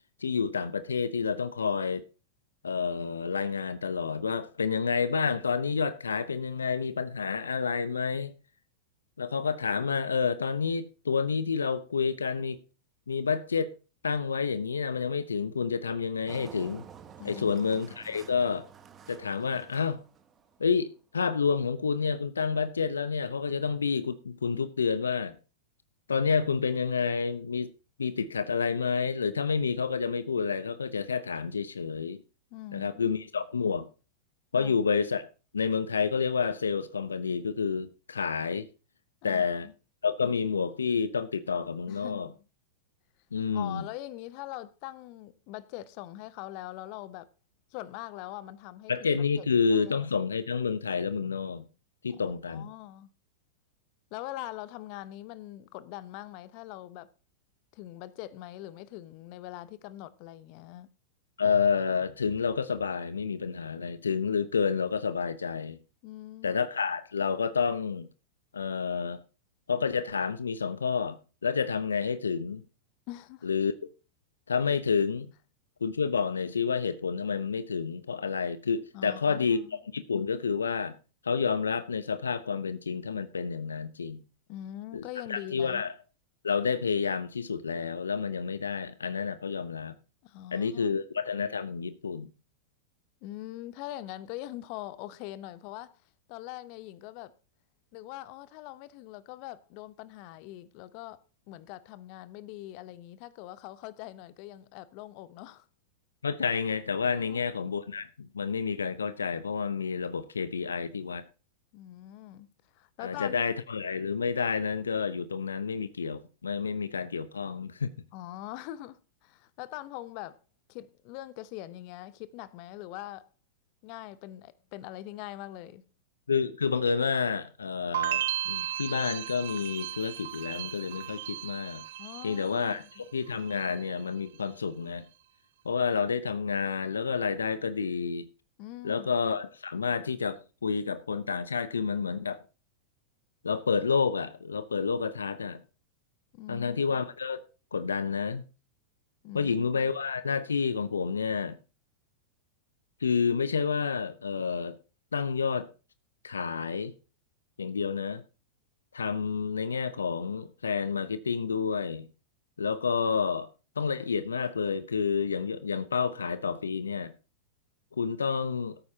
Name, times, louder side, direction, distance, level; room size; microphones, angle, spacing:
voice 1, 0.2-2.0 2.6-8.3 9.2-12.6 13.1-13.7 14.0-16.8 17.2-18.7 19.1-20.0 20.6-25.4 26.1-27.7 28.0-32.2 32.7-33.9 34.5-35.3 35.5-38.7 39.2-39.7 40.0-42.3 43.3-43.8 48.9-51.6 52.0-52.7 61.4-65.8 66.4-68.1 68.5-69.2 69.7-72.6 73.4-73.7 74.5-75.3 75.8-81.0 81.2-84.2 84.9-85.0 85.3-85.9 86.4-89.9 90.5-92.3 106.2-111.2 113.0-117.9 126.3-131.8 132.2-135.0 135.6-138.3 138.8-142.4 143.4-145.6 146.5-147.4 147.7-148.4 149.3-151.6 153.0-154.8 155.1-155.7 156.2-156.9 157.6-158.2 158.9-162.1 162.6-163.5 163.8-167.1 168.0-168.8, left 5 dB, 85° left, 0.7 m, -29 dB
Engine, 16.3-20.8, right 8 dB, 30° right, 1.3 m, -50 dB
voice 2, 17.2-17.6 32.5-33.2 34.5-34.7 39.2-39.7 41.9-42.3 43.5-47.3 47.7-50.1 52.1-53.1 54.1-57.1 57.7-60.9 66.0-66.6 73.1-73.5 78.9-79.7 84.5-85.8 90.2-91.0 93.2-95.9 96.3-97.3 97.9-105.7 107.2-107.5 111.7-112.5 112.7-113.4 118.1-120.4 120.7-123.3 123.8-125.8 132.0-132.8 138.6-139.1 146.3-147.1 149.2-149.7, left 15 dB, 50° left, 0.8 m, -43 dB
sound 1, 127.9-133.0 133.3-133.9, right 12 dB, 65° right, 0.5 m, -35 dB
17.0 x 8.9 x 2.8 m
hypercardioid pair, 100°, 0 cm